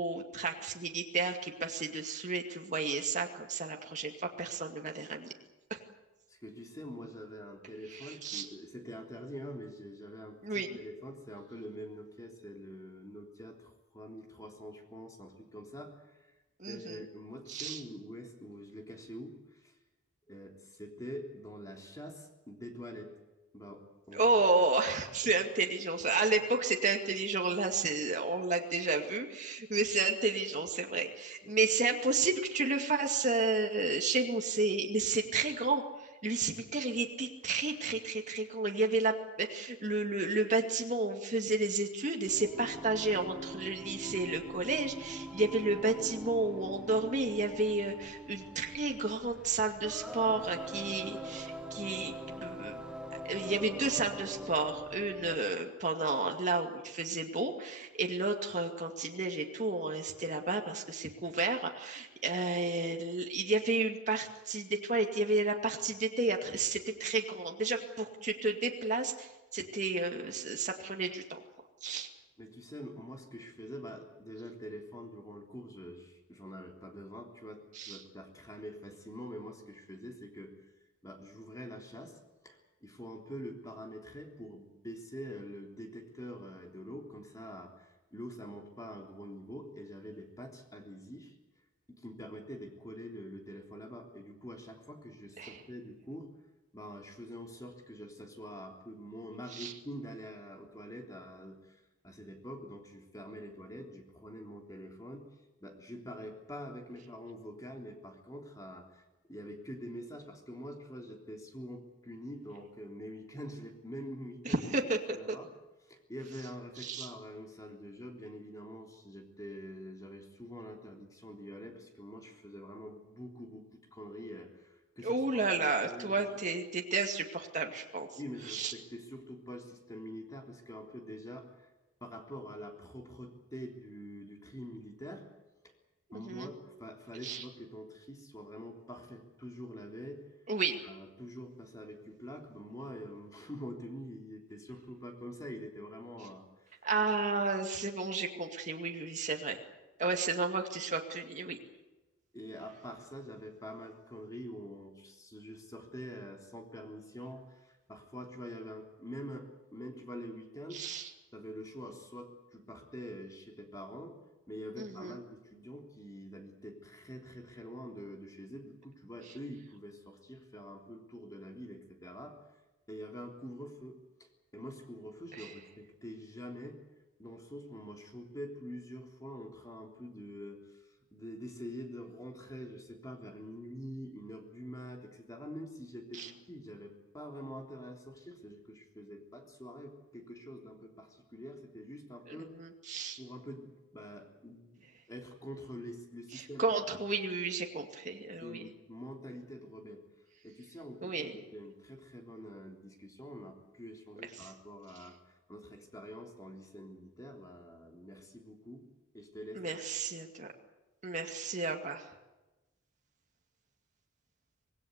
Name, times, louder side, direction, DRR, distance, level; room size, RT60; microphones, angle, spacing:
voice 1, 0.0-5.3 5.7-5.8 7.9-8.5 10.4-10.8 16.6-17.0 17.5-17.8 24.1-52.8 53.2-71.4 71.8-72.1 77.8-78.0 95.4-95.5 99.5-99.7 114.4-115.0 115.3-115.4 116.8-117.1 125.0-128.1 128.5-128.7 136.3-136.5 137.2-137.4 140.5-140.8 146.8-149.6 150.0-151.6 160.7-161.1 164.8-165.2 175.3-175.5 186.1-186.3 192.4-193.2 196.3-198.6 201.0-201.3 204.4-204.5 209.5-210.5 211.0-212.1, right 3 dB, 40° right, 3 dB, 2.2 m, -32 dB
voice 2, 6.3-16.3 16.7-19.8 20.3-23.1 23.5-24.3 31.4-31.5 72.4-80.5 81.0-91.3 91.9-96.3 96.7-105.3 105.6-109.0 109.3-114.6 115.1-115.5 115.8-125.5 125.8-126.4 128.2-131.7 132.0-135.3 135.6-135.7 136.1-140.2 140.8-146.8 152.3-160.8 161.3-164.2 164.5-172.4 172.9-176.8 177.2-180.6 181.1-192.5 193.2-196.6 198.4-200.0 200.4-208.9 209.1-209.8, equal, 15° left, 2 dB, 3.5 m, -46 dB
Singing, 42.3-55.5, equal, 5° right, 1.0 m, -44 dB
26.0 x 19.5 x 8.2 m, 1.1 s
head